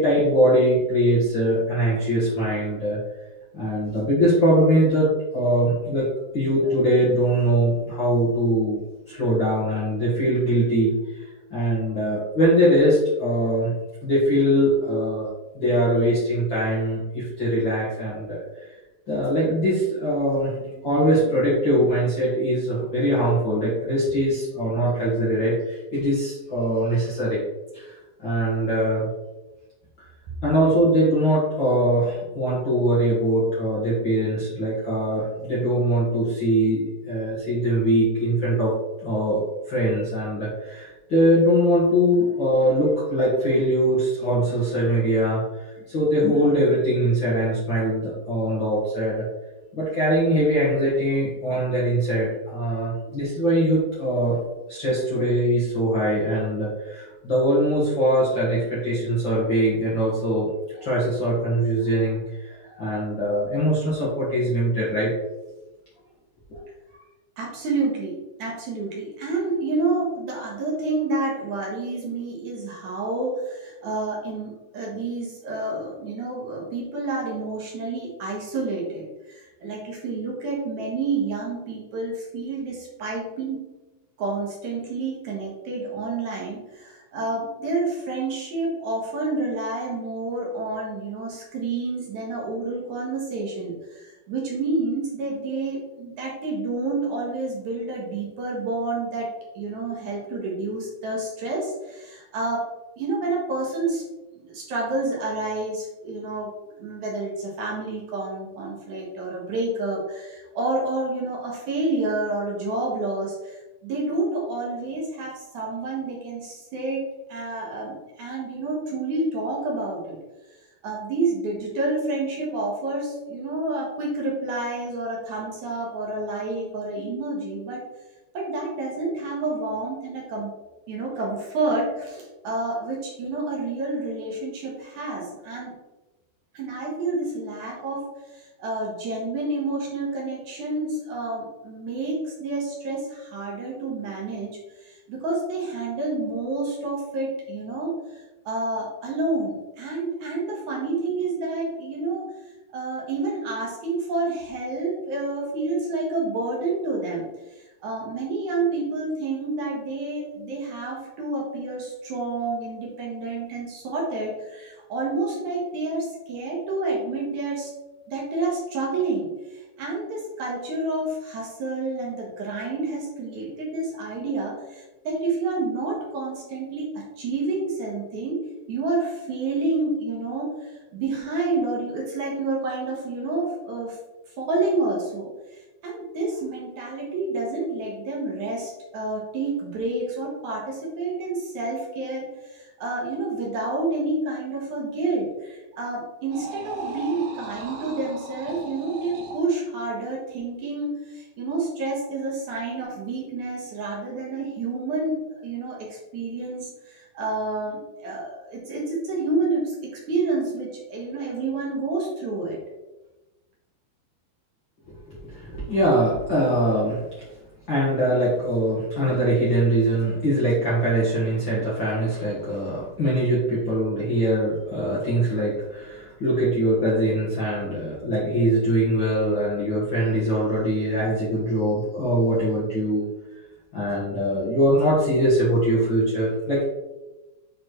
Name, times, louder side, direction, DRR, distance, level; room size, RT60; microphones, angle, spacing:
voice 1, 0.0-3.0 3.5-6.1 6.3-8.8 9.1-13.7 14.0-15.3 15.5-18.4 19.1-27.4 27.7-27.9 28.2-29.1 30.4-38.7 39.0-49.2 49.7-54.4 54.7-65.1 214.9-217.0 217.7-233.1 233.7-236.6, right 1 dB, 45° left, -9 dB, 1.6 m, -22 dB
voice 2, 67.4-83.6 84.2-99.3 99.6-102.7 103.0-104.0 104.3-106.5 106.8-120.2 120.8-127.8 128.3-130.5 130.9-135.7 136.5-138.0 138.3-152.3 152.7-157.2 157.5-167.7 168.1-176.9 177.2-178.4 178.7-184.0 184.4-209.7 210.1-212.6, right 3 dB, 65° right, -2 dB, 2.4 m, -29 dB
sound 1, 196.3-199.5 202.1-202.8, right 4 dB, 85° right, 2.6 m, -38 dB
7.6 x 4.2 x 3.1 m, 1.1 s
omnidirectional pair, 4.1 m